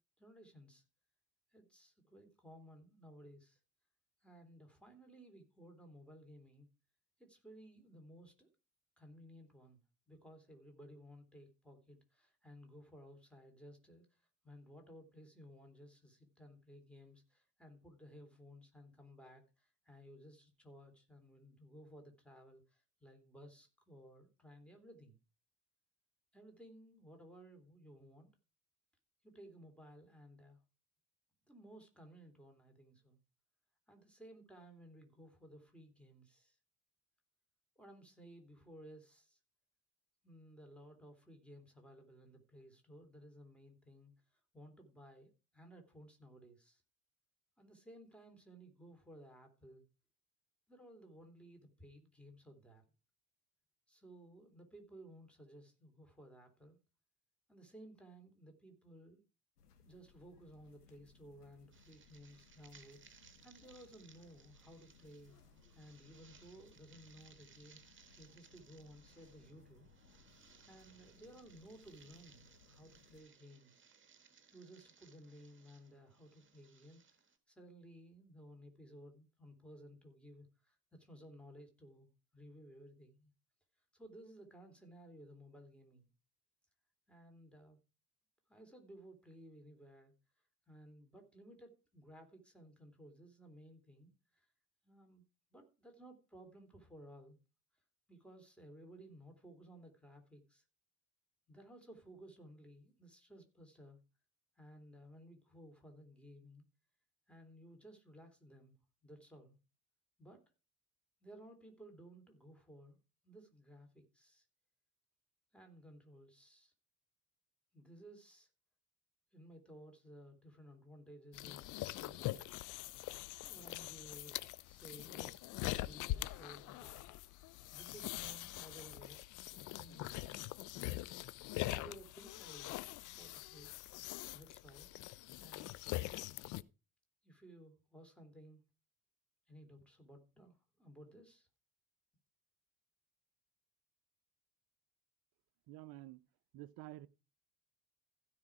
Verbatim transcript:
generations. It's quite common nowadays. And finally, we go to mobile gaming. It's very the most convenient one because everybody won't take pocket and go for outside. Just uh, when whatever place you want, just sit and play games and put the headphones and come back. And you just charge and when to go for the travel like bus or train, everything, everything, whatever you want, you take a mobile and uh, the most convenient one, I think so. At the same time, when we go for the free games, what I'm saying before is mm, the lot of free games available in the Play Store. That is the main thing. Want to buy Android phones nowadays. At the same time, when you go for the Apple, they're all the only the paid games of that. So the people won't suggest to go for the Apple. At the same time, the people just focus on the Play Store and free games download, and they also know how to play. And even though doesn't know the game, they just to go on set the YouTube, and they all know to learn how to play games. You just put the name and uh, how to play game. Suddenly, the one episode, one person to give that much of knowledge to review everything. So this is the current scenario of the mobile gaming. And uh, I said before, play anywhere, and but limited graphics and controls. This is the main thing. Um, but that's not problem to for all because everybody not focus on the graphics. They're also focused only the stress buster. And uh, when we go for the gaming, and you just relax them. That's all. But there are people don't go for this graphics and controls. This is in my thoughts the different advantages and disadvantages. What I'm uh, saying in my thoughts is depending on other way, depending on whatever things I want to say, that's why. And if you ask something, any doubts about uh, about this? Yeah, man. This diary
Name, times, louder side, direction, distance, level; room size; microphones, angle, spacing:
voice 1, 0.2-0.8 1.5-3.6 4.2-6.7 7.2-8.5 9.0-25.2 26.3-28.3 29.2-30.6 31.4-33.2 33.9-36.6 37.7-39.4 40.2-46.8 47.6-49.8 50.7-52.9 53.9-56.8 57.5-59.2 59.8-65.4 65.7-69.9 70.7-73.8 74.5-82.1 82.3-83.3 83.9-86.1 87.1-87.8 88.5-90.1 90.7-94.5 94.8-95.2 95.5-97.4 98.1-100.6 101.5-104.0 104.5-106.6 107.3-108.7 109.0-109.6 110.2-110.4 111.2-113.0 113.2-114.5 115.5-116.7 117.7-118.5 119.3-122.9 123.4-127.3 127.6-129.2 129.7-130.9 131.5-132.8 133.1-133.7 134.3-134.9 135.4-135.9 137.2-138.6 139.5-141.5, equal, ahead, 3.4 m, -58 dB
sound 1, 59.6-73.2, left 5 dB, 80° left, 1.7 m, -66 dB
sound 2, 61.7-77.4, right 6 dB, 25° right, 1.8 m, -65 dB
sound 3, 121.3-136.6, left 17 dB, 45° left, 0.5 m, -43 dB
voice 2, 145.7-146.2 146.5-147.1, right 17 dB, 50° right, 0.7 m, -50 dB
15.5 x 5.3 x 4.8 m
figure-of-eight pair, 55°, 46 cm